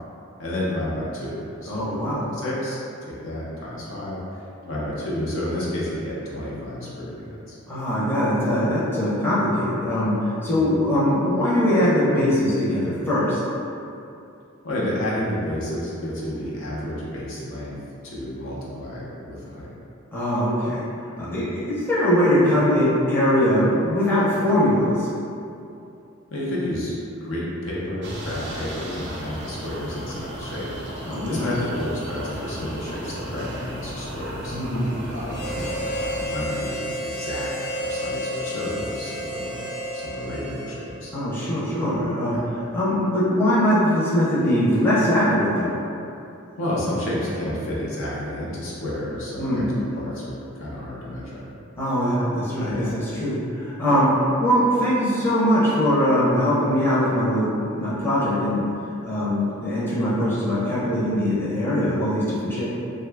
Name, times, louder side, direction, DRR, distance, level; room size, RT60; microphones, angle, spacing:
voice 1, 0.4-2.8 3.1-4.2 4.7-7.6 10.5-10.7 14.6-17.7 18.0-19.7 21.2-21.4 26.3-26.9 27.2-30.7 31.2-34.5 34.8-36.0 36.2-37.5 37.8-39.6 39.9-41.1 42.3-42.4 46.6-49.6 49.9-51.4 52.7-52.9 53.9-54.0, left 1 dB, 70° left, -6 dB, 0.7 m, -31 dB
voice 2, 1.7-2.2 7.7-13.4 20.1-20.8 21.2-25.1 31.1-31.5 34.5-34.9 41.1-42.4 42.7-45.8 49.4-49.7 51.8-58.7 59.0-62.7, equal, 10° left, -10 dB, 0.6 m, -21 dB
sound 1, 28.0-36.3, right 1 dB, 55° right, 0.5 m, -35 dB
Harmonica, 35.3-41.1, equal, 40° left, 1.0 m, -31 dB
2.7 x 2.3 x 3.3 m, 2.7 s
head